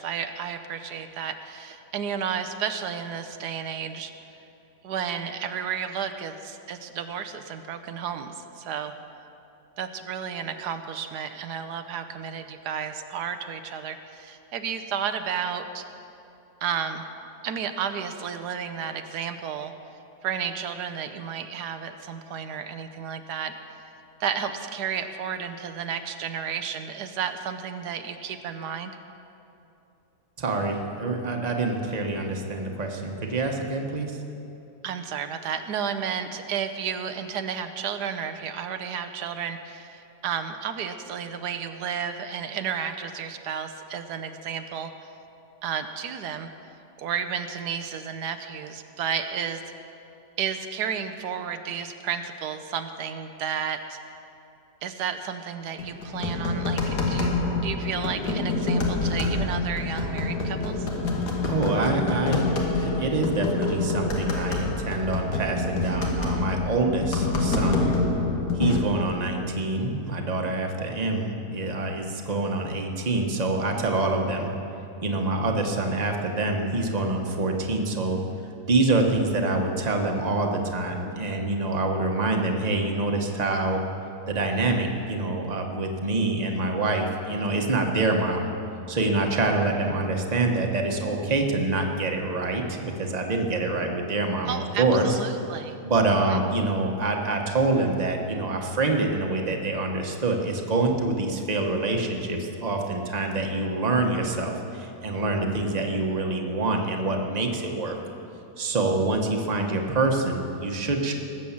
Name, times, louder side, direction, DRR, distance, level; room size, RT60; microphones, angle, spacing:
voice 1, 0.0-4.1 4.8-8.9 9.8-15.8 16.6-17.0 17.4-19.7 20.2-23.5 24.2-28.9 34.8-45.1 45.6-46.5 47.0-49.6 50.4-54.0 54.8-60.9 94.5-95.8 96.1-96.4, right 7 dB, 85° right, 8 dB, 1.3 m, -32 dB
voice 2, 30.4-34.2 61.4-67.9 68.5-74.5 75.0-78.2 78.7-83.8 84.3-88.5 88.9-95.2 95.8-107.9 108.6-111.2, right 2 dB, 30° right, 2 dB, 1.2 m, -26 dB
sound 1, 55.8-68.8, left 3 dB, 80° left, 2.1 m, -26 dB
19.0 x 7.7 x 7.3 m, 2.8 s
omnidirectional pair, 1.7 m